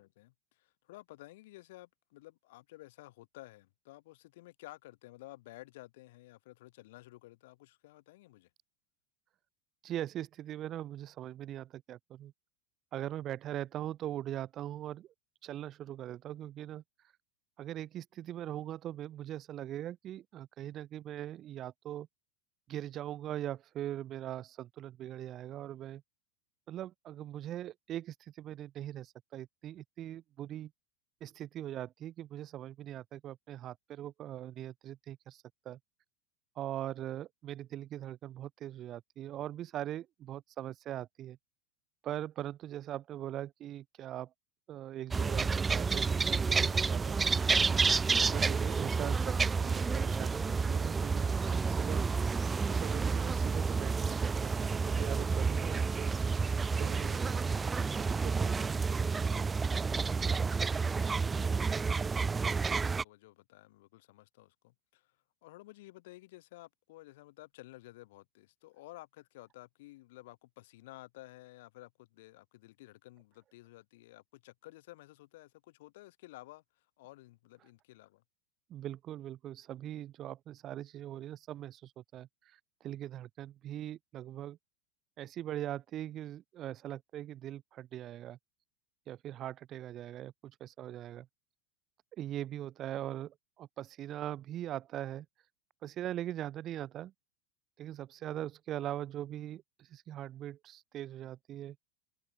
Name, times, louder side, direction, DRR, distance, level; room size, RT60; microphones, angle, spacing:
voice 1, 0.0-8.5 61.1-65.1 65.4-76.6 77.0-78.2, left 18 dB, 75° left, 4.8 m, -54 dB
voice 2, 9.8-12.3 12.9-15.1 15.4-16.8 17.6-22.1 22.7-26.0 26.7-30.7 31.2-35.8 36.6-41.4 42.0-44.3 44.7-47.7 48.3-52.1 52.7-56.1 56.7-57.7 58.0-58.7 78.7-84.6 85.2-88.4 89.1-91.3 92.2-95.3 95.8-97.1 97.8-101.8, right 12 dB, 40° right, 1.7 m, -41 dB
sound 1, 45.1-63.0, right 5 dB, 15° right, 0.5 m, -30 dB
open air
supercardioid pair, 120°, 0 cm